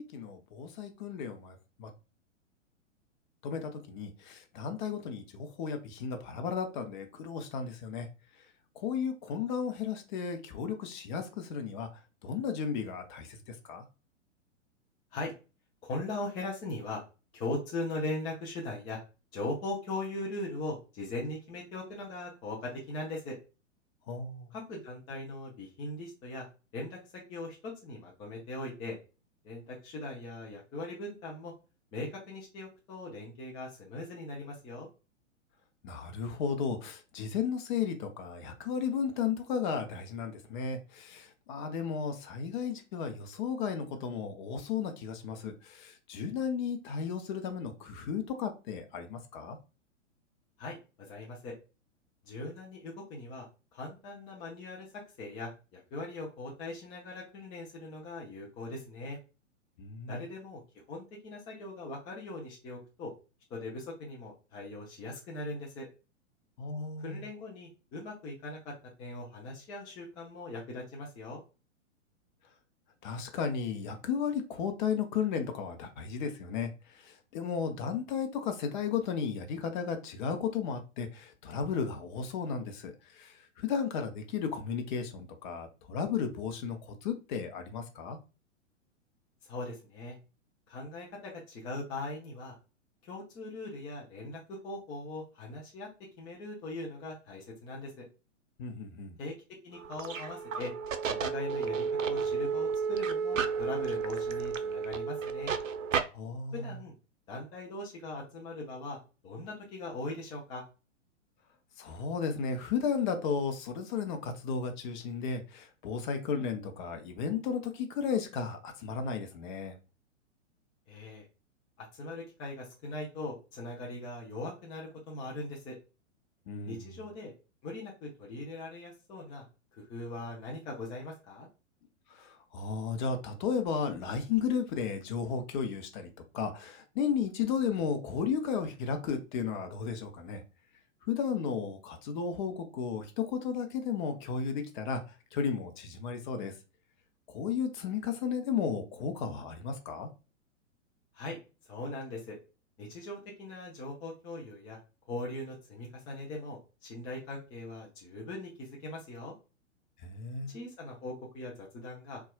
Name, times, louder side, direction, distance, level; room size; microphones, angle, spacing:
voice 1, 0.0-1.9 3.4-8.1 8.8-11.9 12.2-13.8 24.1-24.5 35.8-49.6 59.8-60.2 66.6-67.2 73.0-88.2 98.6-99.2 106.1-106.8 111.8-119.7 126.5-126.8 132.1-140.4 141.1-145.0 145.3-146.5 147.3-150.1 160.0-160.5, left 6 dB, 40° left, 0.7 m, -34 dB
voice 2, 15.8-17.0 17.3-19.0 19.3-23.4 24.5-26.5 26.7-27.0 27.3-29.0 29.4-31.5 31.9-34.9 50.6-51.5 52.2-53.5 53.7-54.9 55.2-59.2 60.1-60.6 60.9-63.1 63.5-65.9 67.0-68.7 69.0-71.4 89.4-90.2 90.7-92.5 93.0-95.9 96.2-98.1 99.2-99.3 99.6-100.7 101.1-105.5 106.5-106.9 107.3-109.0 109.2-110.6 120.9-121.3 121.8-125.8 126.6-127.3 127.6-129.5 129.8-131.5 151.1-151.4 151.7-152.4 152.8-154.8 155.1-159.3 160.5-162.2, left 2 dB, 10° left, 0.3 m, -40 dB
sound 1, 99.7-106.0, right 6 dB, 80° right, 0.5 m, -32 dB
4.0 x 2.3 x 2.2 m
figure-of-eight pair, 115°, 38 cm